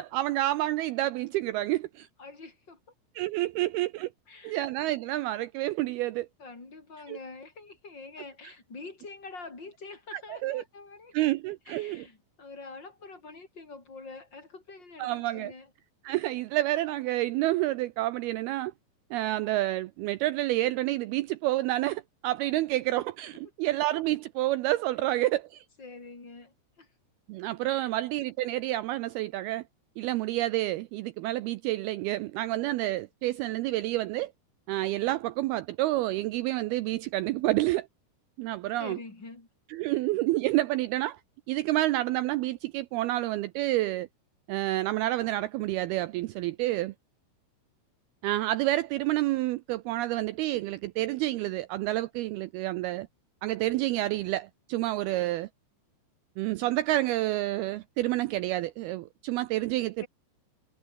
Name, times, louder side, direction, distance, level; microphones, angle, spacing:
voice 1, 0.0-2.1 3.2-4.1 4.4-6.3 7.1-7.2 10.3-10.6 11.1-12.1 15.0-15.5 16.0-18.7 19.1-25.6 27.3-29.6 30.0-34.3 34.7-37.9 38.4-39.0 39.7-41.2 41.5-44.1 44.5-46.9 48.2-53.1 53.4-55.5 56.4-60.0, right 16 dB, 90° right, 2.2 m, -29 dB
voice 2, 2.2-2.8 4.3-4.7 6.4-11.3 11.7-15.7 16.0-16.2 25.8-26.9 27.7-27.9 38.8-39.5 39.9-40.0 60.0-60.1, left 3 dB, 25° left, 6.1 m, -46 dB
omnidirectional pair, 5.2 m